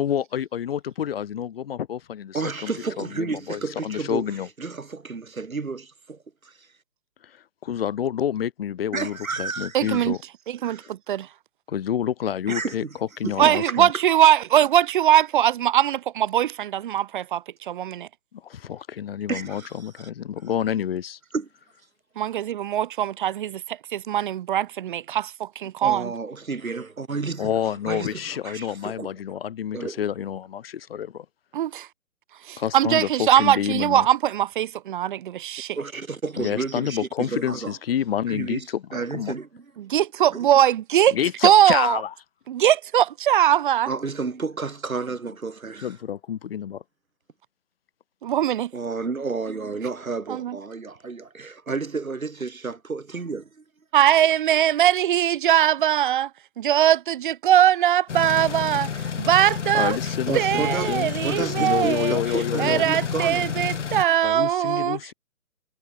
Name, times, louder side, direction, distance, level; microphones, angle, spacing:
voice 1, 0.0-2.7 3.0-4.5 7.2-10.2 11.7-12.8 13.2-13.9 18.3-21.2 27.4-31.3 32.6-34.1 36.4-39.3 41.1-42.1 45.8-46.8 59.7-62.8 64.2-65.1, left 9 dB, 45° left, 5.9 m, -28 dB
voice 2, 2.3-6.7 8.9-10.0 10.6-10.9 12.5-13.0 13.2-13.6 13.9-14.0 19.3-19.9 21.3-21.5 25.8-27.5 27.9-29.1 29.7-30.0 35.8-37.8 38.3-39.7 40.3-40.5 43.9-45.9 48.7-53.6 60.3-63.6, right 4 dB, 75° right, 7.8 m, -31 dB
voice 3, 9.7-10.2 10.5-11.3 13.4-18.1 22.2-26.1 31.5-31.9 32.5-35.8 39.8-41.2 41.4-42.0 42.5-43.9 48.2-48.7 50.3-50.6 53.9-56.3 56.6-58.9 59.2-60.0 60.3-62.2 62.6-65.0, right 11 dB, 35° right, 4.0 m, -21 dB
sound 1, 58.1-64.0, left 6 dB, 60° left, 3.1 m, -30 dB
figure-of-eight pair, 145°, 42 cm